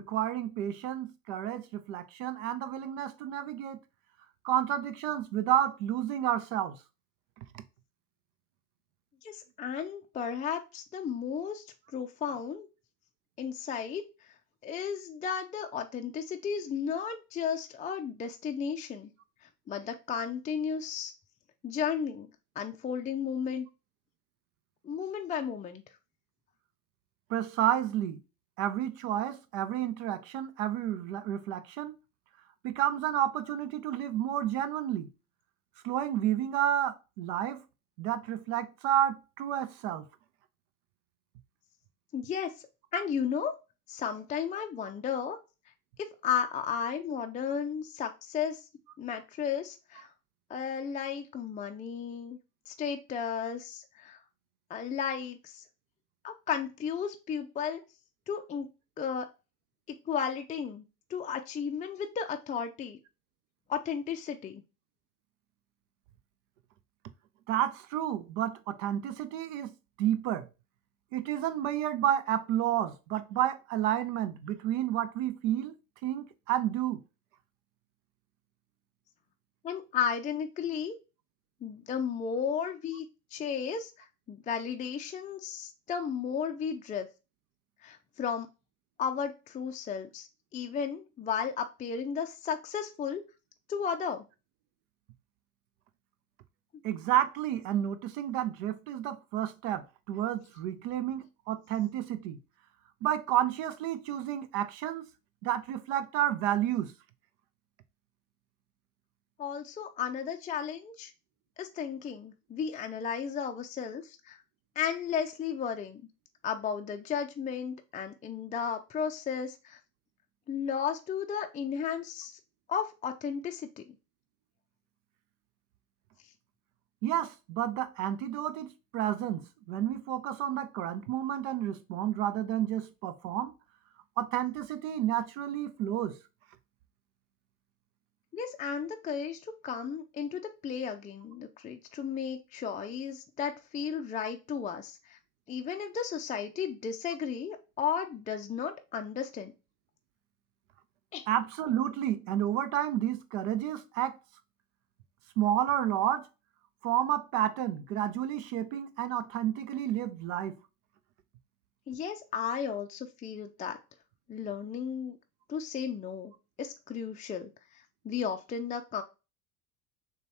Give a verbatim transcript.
requiring patience, courage, reflection, and the willingness to navigate contradictions without losing ourselves. Yes, and perhaps the most profound insight is that the authenticity is not just a destination but the continuous journey unfolding moment moment by moment. Precisely. Every choice, every interaction, every re- reflection becomes an opportunity to live more genuinely, slowing weaving a life that reflects our truest self. Yes, and you know, sometimes I wonder if I, I modern success matters uh, like money, status, uh, likes, uh, confuse people to in, uh, equality, to achievement with the authority, authenticity. That's true, but authenticity is deeper. It isn't measured by applause, but by alignment between what we feel, think, and do. And ironically, the more we chase validations, the more we drift from our true selves, even while appearing the successful to other. Exactly, and noticing that drift is the first step towards reclaiming authenticity by consciously choosing actions that reflect our values. Also, another challenge is thinking. We analyze ourselves endlessly worrying about the judgment and in the process lost to the enhance of authenticity. Yes, but the antidote is presence. When we focus on the current moment and respond rather than just perform, authenticity naturally flows. Yes, and the courage to come into the play again, the courage to make choice that feel right to us, even if the society disagree or does not understand. Absolutely, and over time, these courageous acts, small or large, form a pattern, gradually shaping an authentically lived life. Yes, I also feel that learning to say no is crucial. We often the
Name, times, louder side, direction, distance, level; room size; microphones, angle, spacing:
voice 1, 0.0-3.8 4.4-6.8 27.3-28.2 28.6-32.0 32.6-35.1 35.8-37.6 38.0-40.1 67.5-70.5 71.1-75.8 76.0-77.0 96.8-102.4 103.0-105.1 105.4-106.9 127.0-133.5 134.2-136.2 151.3-154.2 155.4-156.3 156.8-160.6, right 11 dB, 60° right, 0.6 m, -30 dB
voice 2, 9.2-11.7 11.9-12.7 13.4-14.0 14.6-19.1 19.4-21.1 21.6-22.3 22.6-23.7 24.8-25.8 42.1-42.5 42.9-43.5 43.9-45.4 46.2-48.7 49.0-50.1 50.5-52.4 52.7-54.2 54.7-55.6 56.2-57.8 58.3-58.7 59.0-59.3 60.1-60.8 61.1-63.0 63.7-64.6 79.6-81.0 81.6-83.1 83.3-87.1 87.8-88.5 89.0-90.3 90.5-93.2 93.7-94.2 109.4-111.1 111.6-114.4 114.8-116.0 116.4-119.8 120.5-122.4 122.7-123.8 138.3-145.2 145.5-149.5 151.1-151.3 161.9-163.8 164.3-165.2 165.5-166.3 166.6-169.0, left 7 dB, 20° left, 0.4 m, -34 dB
6.6 x 2.3 x 2.9 m
hypercardioid pair, 75°, 43 cm